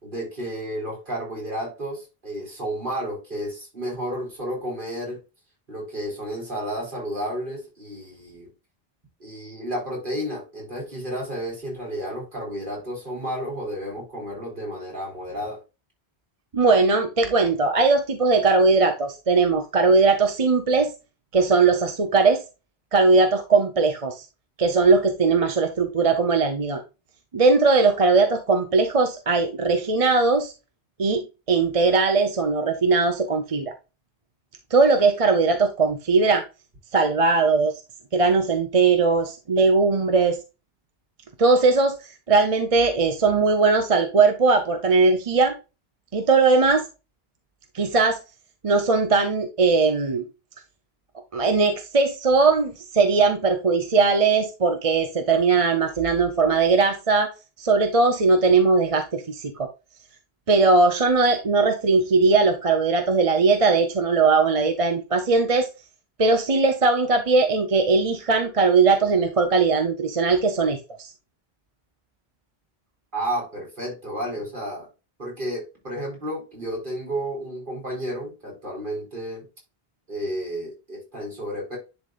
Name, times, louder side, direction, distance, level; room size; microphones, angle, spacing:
voice 1, 0.0-5.2 5.7-8.5 9.2-15.6 73.1-74.9 75.2-79.5 80.1-81.8, equal, 55° right, 4.2 m, -32 dB
voice 2, 16.5-20.9 21.3-22.4 22.9-24.2 24.6-26.8 27.3-30.5 31.0-33.7 34.7-36.4 36.9-37.8 38.1-40.4 41.4-45.5 46.1-46.8 47.7-48.2 48.6-50.2 51.3-57.3 57.6-59.7 60.5-65.7 66.2-71.1, right 4 dB, 35° right, 0.8 m, -19 dB
10.5 x 3.9 x 2.5 m
omnidirectional pair, 1.1 m